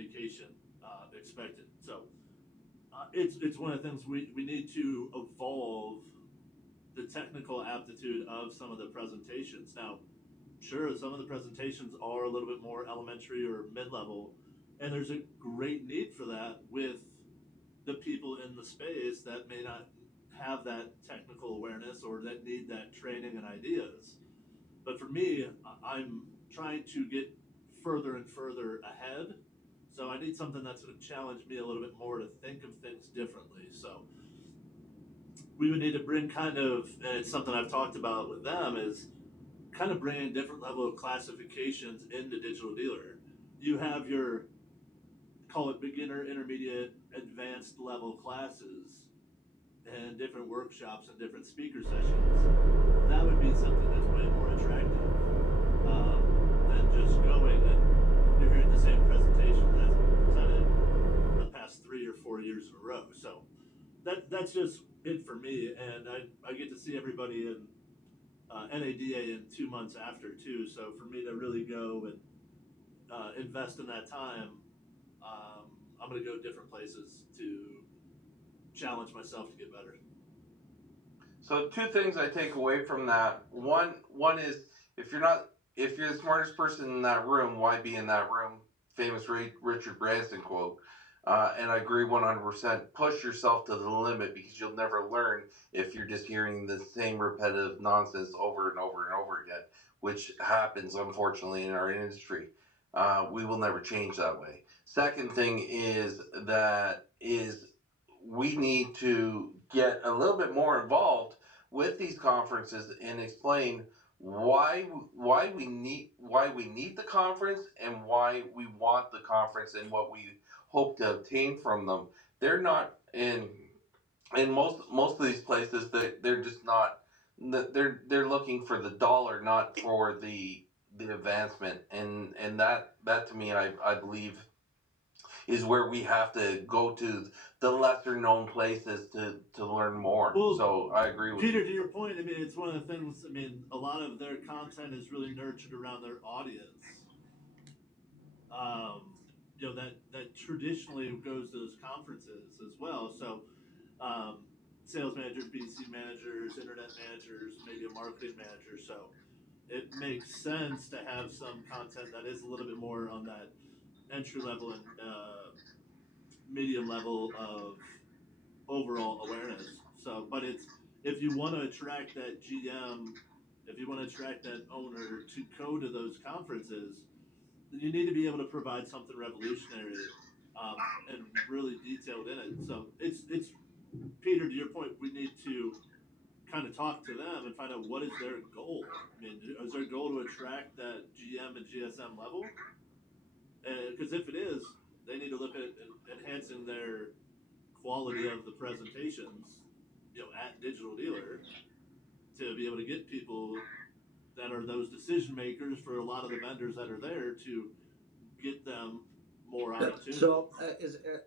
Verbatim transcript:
education uh, expected. So uh, it's it's one of the things we, we need to evolve the technical aptitude of some of the presentations. Now, sure, some of the presentations are a little bit more elementary or mid-level, and there's a great need for that with the people in the space that may not have that technical awareness or that need that training and ideas. But for me, I'm trying to get further and further ahead. So I need something that's going to challenge me a little bit more to think of things differently. So we would need to bring kind of, and it's something I've talked about with them, is kind of bringing a different level of classifications into Digital Dealer. You have your, call it beginner, intermediate, advanced level classes and different workshops and different speaker sessions. That would be something that's way more attractive um, than just going and you're hearing the same presentation that's presented the past three or four years in a row. So that that's just it for me, and I, I get to see everybody in uh, N A D A in two months after too. So for me to really go and uh, invest in that time, um, I'm going to go different places to challenge myself to get better. So two things I take away from that. One, one is if you're not, if you're the smartest person in that room, why be in that room? Famous Richard Branson quote. Uh, and I agree one hundred percent. Push yourself to the limit, because you'll never learn if you're just hearing the same repetitive nonsense over and over and over again, which happens, unfortunately, in our industry. Uh, we will never change that way. Second thing is that is we need to get a little bit more involved with these conferences and explain why why we need why we need the conference and why we want the conference and what we hope to obtain from them. They're not in in most most of these places that they're just not they're they're looking for the dollar, not for the the advancement, and and that that to me I I believe is where we have to go to the lesser known places to, to learn more. Well, so I agree with Peter, you. To your point, I mean, it's one of the things, I mean, a lot of their content is really nurtured around their audience. Um, you know, that, that traditionally goes to those conferences as well. So um, sales managers, B two C managers, internet managers, maybe a marketing manager. So it makes sense to have some content that is a little bit more on that entry level and uh, medium level of overall awareness. So, but it's, if you want to attract that G M, if you want to attract that owner to go to those conferences, then you need to be able to provide something revolutionary um, and really detailed in it. So it's, it's Peter, to your point, we need to kind of talk to them and find out what is their goal. I mean, is their goal to attract that G M and G S M level? Because if it is, they need to look at enhancing their quality of the presentations, you know, at Digital Dealer, to be able to get people that are those decision makers for a lot of the vendors that are there to get them more opportunities. So, uh, is uh,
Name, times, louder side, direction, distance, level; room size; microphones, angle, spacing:
voice 1, 0.0-49.3 49.8-67.9 68.5-81.4 82.5-82.6 139.9-140.6 141.4-147.2 147.5-147.6 148.5-149.2 149.6-154.5 154.8-165.8 166.2-173.2 173.6-177.3 177.5-180.1 180.5-185.8 186.4-192.9 193.6-194.7 195.0-197.2 197.7-199.7 200.1-201.6 201.9-202.0 202.3-207.9 208.1-210.2, left 2 dB, 10° left, 0.8 m, -40 dB
sound 1, 51.8-61.4, right 2 dB, 70° right, 2.1 m, -23 dB
voice 2, 81.4-84.6 85.0-85.4 85.8-88.6 89.0-95.4 95.7-99.6 100.0-102.4 102.9-104.6 104.9-107.7 108.2-111.3 111.7-113.8 114.2-120.3 120.7-122.0 122.4-123.7 124.3-126.9 127.4-130.6 130.9-134.4 135.3-141.4 167.8-167.9 175.0-175.1 179.4-179.5 179.9-180.1 180.8-181.0 181.3-181.4 188.1-188.2 188.9-189.0 192.6-192.7 198.1-198.3 203.5-203.8 206.3-206.4, equal, 10° right, 3.4 m, -31 dB
voice 3, 148.1-148.6 209.8-211.2, right 4 dB, 50° right, 1.5 m, -33 dB
4.8 x 4.7 x 4.8 m
head